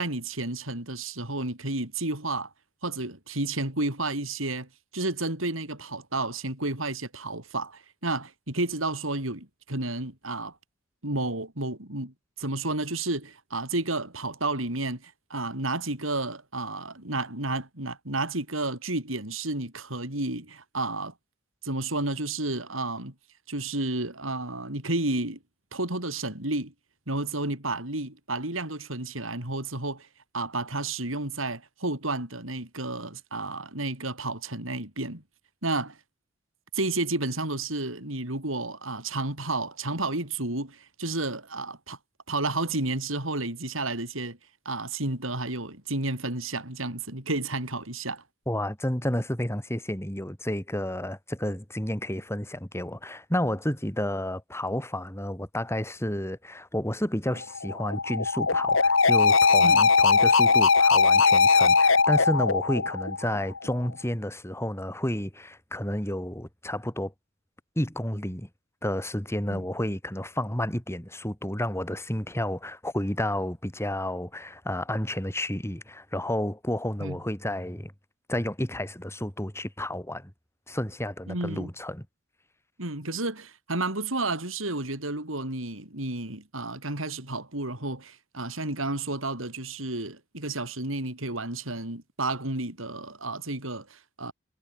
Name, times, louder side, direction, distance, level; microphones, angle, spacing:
voice 1, 0.0-2.5 2.8-10.6 11.0-21.1 21.6-23.1 23.5-25.4 25.7-26.7 27.1-30.1 30.3-35.2 35.6-36.0 36.7-42.0 42.3-44.4 44.7-48.2 59.6-59.9 69.5-69.6 77.0-77.2 81.3-81.7 82.8-94.3, right 2 dB, 90° right, 7.1 m, -31 dB
voice 2, 48.5-67.1 67.8-68.5 68.8-77.9 78.3-80.3 80.7-82.0, left 1 dB, 15° left, 5.1 m, -31 dB
sound 1, 57.4-63.7, left 4 dB, 80° left, 2.9 m, -20 dB
head